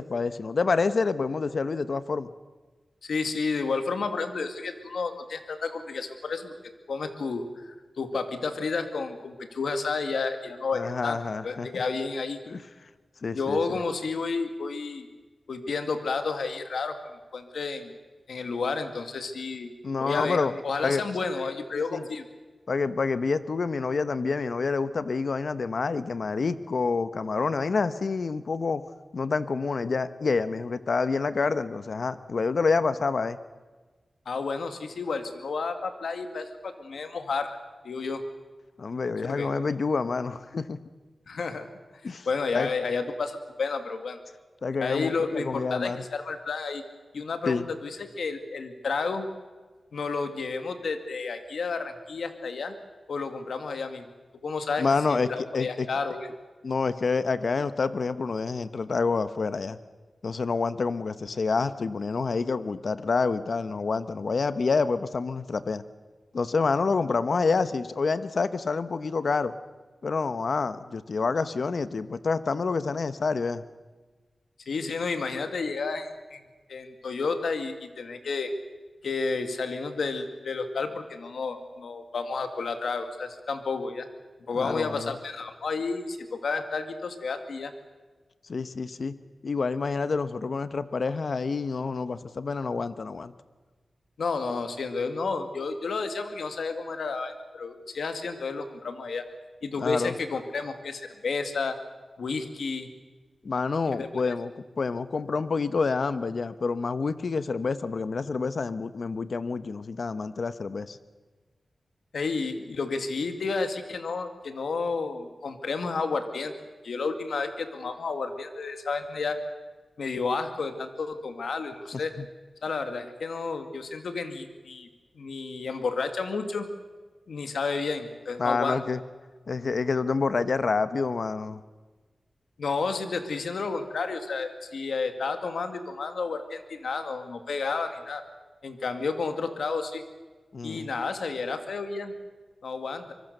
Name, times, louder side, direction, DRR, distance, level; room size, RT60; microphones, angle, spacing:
voice 1, 0.0-2.3 10.7-11.8 12.5-12.6 13.2-13.8 19.8-21.0 21.8-22.0 22.7-28.8 29.1-33.4 38.8-40.8 42.0-42.3 42.5-42.7 44.6-46.0 47.5-47.7 54.8-55.3 55.5-55.9 56.6-59.8 60.2-65.8 66.3-69.5 70.0-73.6 84.5-85.1 88.5-89.1 89.4-93.3 99.8-100.1 103.4-111.0 121.9-122.2 128.4-129.0 129.5-131.6 140.5-140.9, left 4 dB, 70° left, 13 dB, 1.1 m, -28 dB
voice 2, 3.0-6.5 6.9-11.2 11.4-12.4 13.3-15.1 15.5-17.0 17.3-17.9 18.3-19.7 20.0-22.3 34.3-37.6 37.8-38.2 39.2-39.5 41.3-41.7 42.0-44.2 44.8-46.8 47.1-49.3 49.9-52.8 53.1-54.1 54.4-56.3 74.7-76.4 76.7-78.5 79.0-84.1 84.5-87.7 94.2-99.3 99.6-101.8 102.2-102.9 103.9-104.3 112.1-116.5 116.8-119.4 120.0-122.1 122.6-124.9 125.2-126.7 127.3-128.8 132.6-138.2 138.6-140.0 140.6-142.1 142.6-143.1, left 4 dB, 85° left, 7 dB, 2.1 m, -31 dB
25.0 x 22.5 x 6.8 m, 1.3 s
cardioid pair, 55°, 0 cm